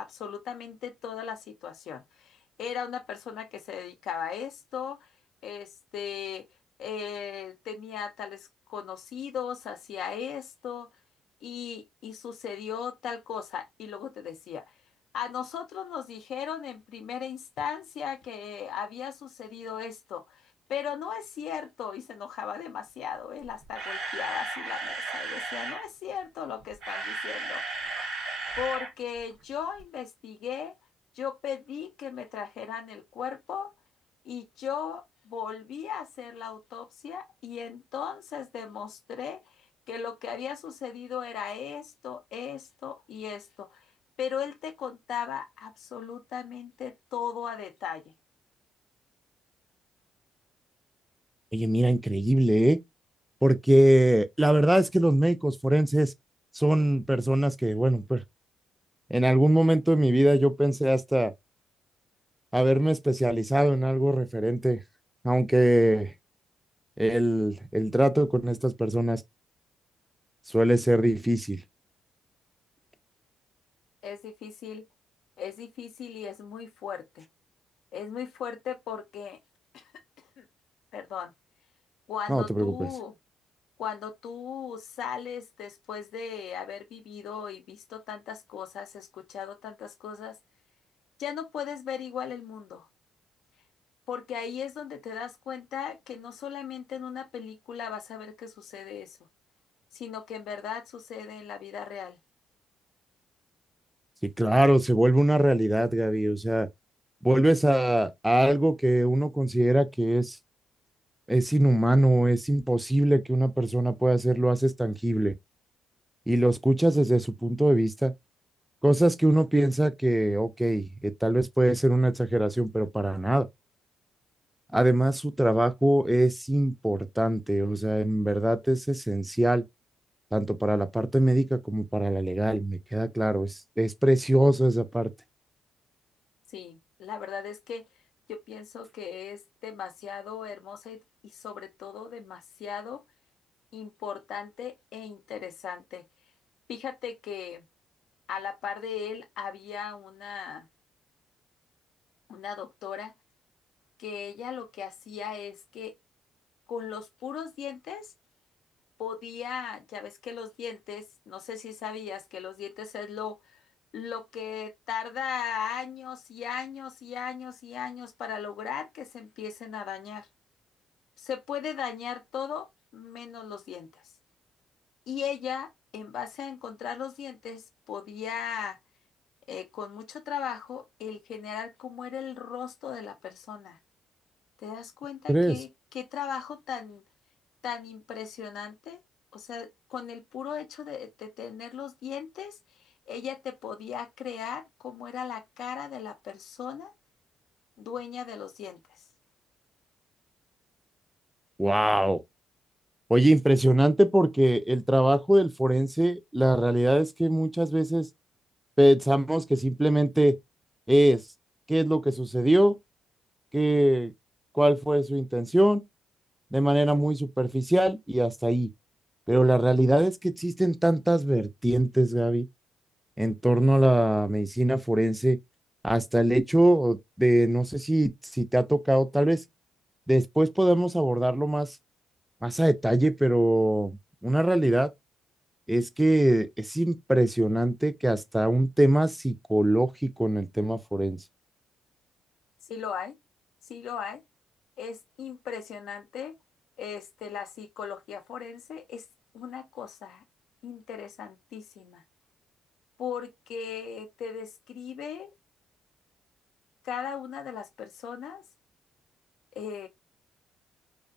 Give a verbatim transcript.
absolutamente toda la situación. Era una persona que se dedicaba a esto, este, eh, tenía tales conocidos, hacía esto y, y sucedió tal cosa. Y luego te decía, a nosotros nos dijeron en primera instancia que había sucedido esto, pero no es cierto. Y se enojaba demasiado, él hasta golpeaba así la mesa y decía, no es cierto lo que están diciendo, porque yo investigué, yo pedí que me trajeran el cuerpo y yo volví a hacer la autopsia y entonces demostré que lo que había sucedido era esto, esto y esto. Pero él te contaba absolutamente todo a detalle. Oye, mira, increíble, ¿eh? Porque la verdad es que los médicos forenses son personas que, bueno, pues, en algún momento de mi vida yo pensé hasta haberme especializado en algo referente, aunque el, el trato con estas personas suele ser difícil. Es difícil, es difícil y es muy fuerte. Es muy fuerte porque, perdón, cuando no te preocupes. tú, cuando tú sales después de haber vivido y visto tantas cosas, escuchado tantas cosas, ya no puedes ver igual el mundo. Porque ahí es donde te das cuenta que no solamente en una película vas a ver que sucede eso, sino que en verdad sucede en la vida real. Sí, claro, se vuelve una realidad, Gaby. O sea, vuelves a, a algo que uno considera que es, es inhumano, es imposible que una persona pueda hacer, lo haces tangible. Y lo escuchas desde su punto de vista. Cosas que uno piensa que, ok, eh, tal vez puede ser una exageración, pero para nada. Además, su trabajo es importante, o sea, en verdad es esencial, tanto para la parte médica como para la legal, me queda claro, es, es precioso esa parte. Sí, la verdad es que yo pienso que es demasiado hermosa y, y sobre todo demasiado importante e interesante. Fíjate que a la par de él había una, una doctora que ella lo que hacía es que con los puros dientes podía, ya ves que los dientes, no sé si sabías que los dientes es lo, lo que tarda años y años y años y años para lograr que se empiecen a dañar. Se puede dañar todo menos los dientes. Y ella, en base a encontrar los dientes, podía, eh, con mucho trabajo, el generar cómo era el rostro de la persona. ¿Te das cuenta qué, qué trabajo tan, tan impresionante? O sea, con el puro hecho de, de tener los dientes, ella te podía crear cómo era la cara de la persona dueña de los dientes. ¡Wow! Oye, impresionante porque el trabajo del forense, la realidad es que muchas veces pensamos que simplemente es qué es lo que sucedió, qué, cuál fue su intención, de manera muy superficial y hasta ahí. Pero la realidad es que existen tantas vertientes, Gaby, en torno a la medicina forense, hasta el hecho de, no sé si, si te ha tocado, tal vez después podemos abordarlo más, más a detalle, pero una realidad es que es impresionante que hasta un tema psicológico en el tema forense. Sí lo hay, sí lo hay. Es impresionante. Este, la psicología forense es una cosa interesantísima porque te describe cada una de las personas, eh,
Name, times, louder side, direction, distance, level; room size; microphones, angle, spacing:
voice 1, 0.0-5.0 5.4-6.4 6.8-10.9 11.4-14.6 15.1-20.4 20.7-28.1 28.6-30.7 31.1-33.7 34.2-39.4 39.9-43.8 44.2-48.0 74.0-74.8 75.4-77.2 77.9-79.4 79.7-79.8 80.4-80.5 80.9-81.3 82.1-83.2 83.8-90.3 91.2-92.9 94.1-99.2 99.9-102.2 136.5-137.8 138.3-141.0 141.3-143.0 143.7-146.1 146.7-147.7 148.3-150.7 152.3-153.1 154.0-155.9 156.7-158.1 159.0-163.4 163.9-170.3 171.2-172.7 172.9-174.0 175.1-178.8 179.5-183.8 184.6-187.0 187.6-189.0 189.3-192.6 193.1-196.9 197.8-199.0 242.7-243.1 243.7-244.2 244.8-246.3 246.8-249.0 249.3-250.2 250.6-252.0 253.0-255.3 256.8-258.4 259.6-259.9, left 8 dB, 70° left, 0.5 m, -37 dB
Camera, 23.4-25.8 26.6-28.9 29.2-29.3 29.8-29.9, right 3 dB, 80° right, 0.9 m, -34 dB
voice 2, 51.5-52.8 53.4-56.1 56.5-58.2 59.1-61.3 62.5-64.8 65.2-66.1 67.0-69.2 70.5-71.6 82.3-82.9 104.4-106.7 107.2-110.4 111.3-115.3 116.3-118.1 118.8-123.5 124.7-129.6 130.3-135.1 185.3-185.6 201.6-202.2 203.1-208.1 208.8-210.3 210.9-211.2 211.7-212.8 213.5-214.1 214.5-215.8 216.5-218.7 219.3-222.5 223.2-225.4 225.8-229.4 230.1-231.8 232.4-234.9 235.7-241.2, right 1 dB, 5° right, 0.4 m, -23 dB
2.5 x 2.2 x 2.5 m
hypercardioid pair, 55°, 0 cm